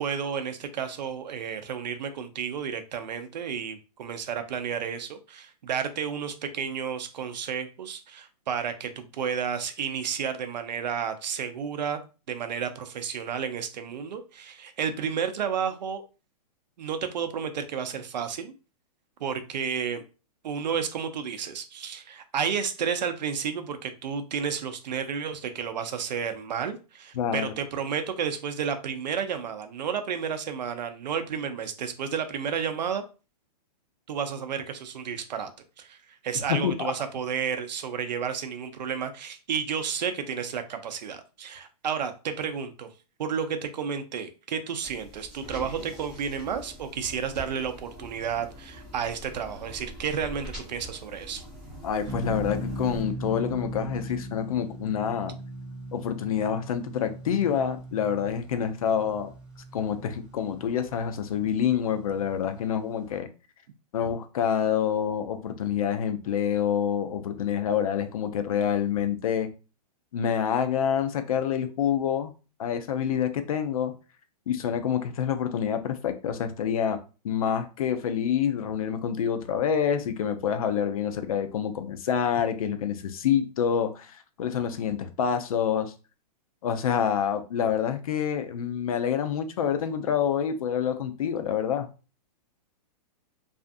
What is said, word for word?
puedo en este caso eh, reunirme contigo directamente y comenzar a planear eso, darte unos pequeños consejos para que tú puedas iniciar de manera segura, de manera profesional en este mundo. El primer trabajo no te puedo prometer que va a ser fácil, porque uno es como tú dices. Hay estrés al principio porque tú tienes los nervios de que lo vas a hacer mal, pero Claro, te prometo que después de la primera llamada, no la primera semana, no el primer mes, después de la primera llamada, tú vas a saber que eso es un disparate. Es algo que tú vas a poder sobrellevar sin ningún problema y yo sé que tienes la capacidad. Ahora, te pregunto, por lo que te comenté, ¿qué tú sientes? ¿Tu trabajo te conviene más o quisieras darle la oportunidad a este trabajo? Es decir, ¿qué realmente tú piensas sobre eso? ay, pues la verdad que con todo lo que me acabas de decir suena como una oportunidad bastante atractiva. La verdad es que no he estado, como, te- como tú ya sabes, o sea, soy bilingüe, pero la verdad es que no como que no he buscado oportunidades de empleo, oportunidades laborales como que realmente me hagan sacarle el jugo a esa habilidad que tengo. Y suena como que esta es la oportunidad perfecta. O sea, estaría más que feliz de reunirme contigo otra vez y que me puedas hablar bien acerca de cómo comenzar, qué es lo que necesito, cuáles son los siguientes pasos. O sea, la verdad es que me alegra mucho haberte encontrado hoy y poder hablar contigo, la verdad.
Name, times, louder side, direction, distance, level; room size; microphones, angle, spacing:
voice 1, 0.0-12.0 12.3-16.0 16.8-18.5 19.2-20.0 20.4-33.0 34.1-35.5 35.8-36.0 36.2-42.9 43.2-51.4, right 7 dB, 90° right, 0.5 m, -31 dB
voice 2, 27.2-27.5 36.3-36.9 51.8-55.3 55.9-59.3 59.7-63.3 63.9-69.5 70.1-72.3 72.6-73.9 74.5-77.0 77.2-85.9 86.6-91.9, left 8 dB, 55° left, 0.4 m, -27 dB
sound 1, 44.8-53.0, equal, 5° right, 0.4 m, -44 dB
sound 2, 52.0-62.6, equal, 20° right, 0.9 m, -39 dB
2.5 x 2.4 x 2.5 m
hypercardioid pair, 175°, 21 cm